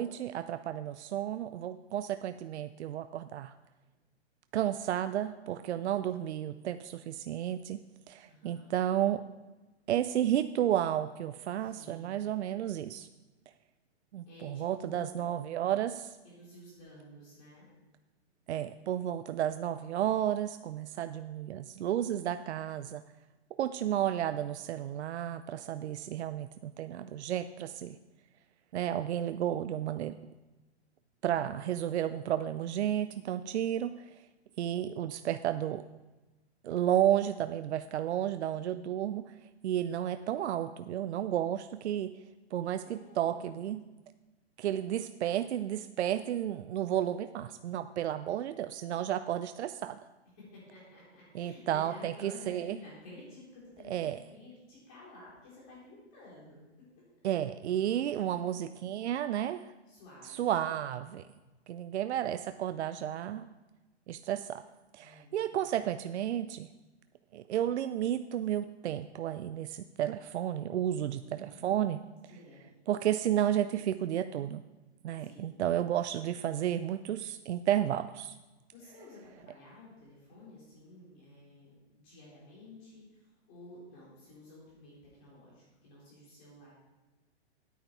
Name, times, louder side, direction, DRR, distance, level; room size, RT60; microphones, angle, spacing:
voice 1, 0.0-3.5 4.5-9.2 9.9-13.1 14.1-16.2 18.5-23.0 23.6-28.0 28.7-30.2 31.2-33.9 34.6-35.8 36.6-39.3 39.6-42.1 42.5-43.8 44.6-50.0 51.3-52.8 53.9-54.2 57.2-59.7 60.3-61.3 61.7-63.5 64.1-64.6 64.9-66.7 67.3-72.0 72.9-74.6 75.0-78.4, right 11 dB, 70° right, 11 dB, 0.5 m, -32 dB
voice 2, 8.2-8.8 11.5-12.2 14.3-15.3 16.2-17.7 42.8-43.8 50.4-56.6 58.1-58.5 59.9-61.3 65.0-65.9 71.0-71.6 72.3-72.7 75.2-75.5 78.7-86.7, left 2 dB, 30° left, -7 dB, 4.2 m, -53 dB
9.3 x 9.2 x 4.6 m, 1.1 s
hypercardioid pair, 150°, 34 cm